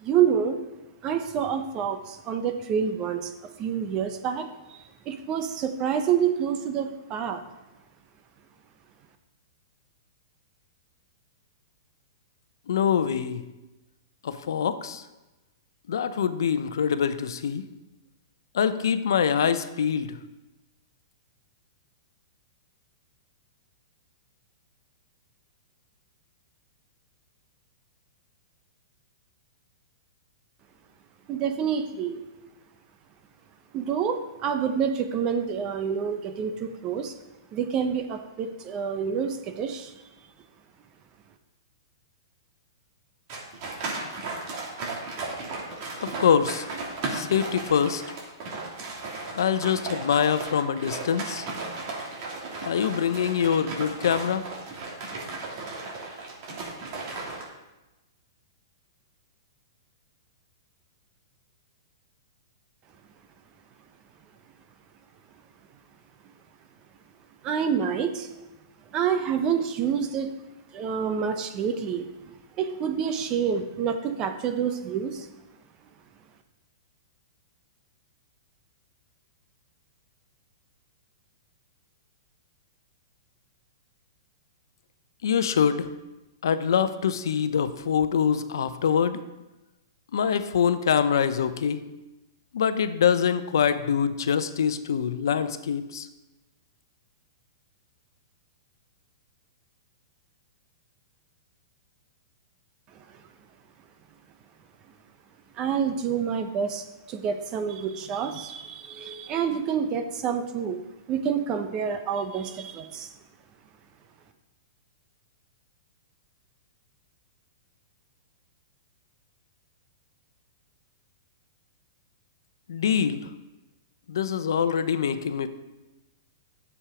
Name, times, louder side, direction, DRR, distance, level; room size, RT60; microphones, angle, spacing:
voice 1, 0.0-0.6 1.0-7.4 31.3-32.2 33.7-37.1 37.5-39.9 67.4-68.3 68.9-70.3 70.7-75.3 102.9-103.2 105.5-110.8 111.1-113.1, right 7 dB, 35° right, 8 dB, 0.8 m, -28 dB
voice 2, 12.7-13.4 14.2-15.0 15.9-17.6 18.5-20.2 46.0-46.7 47.1-48.0 49.2-51.5 52.6-54.5 85.2-85.9 86.4-89.2 90.1-91.9 92.5-96.1 122.7-123.3 124.1-125.5, left 7 dB, 75° left, 12 dB, 0.7 m, -24 dB
sound 1, 43.3-57.4, right 3 dB, 50° right, 2.8 m, -35 dB
9.8 x 7.3 x 5.0 m, 1.0 s
hypercardioid pair, 125°, 2 cm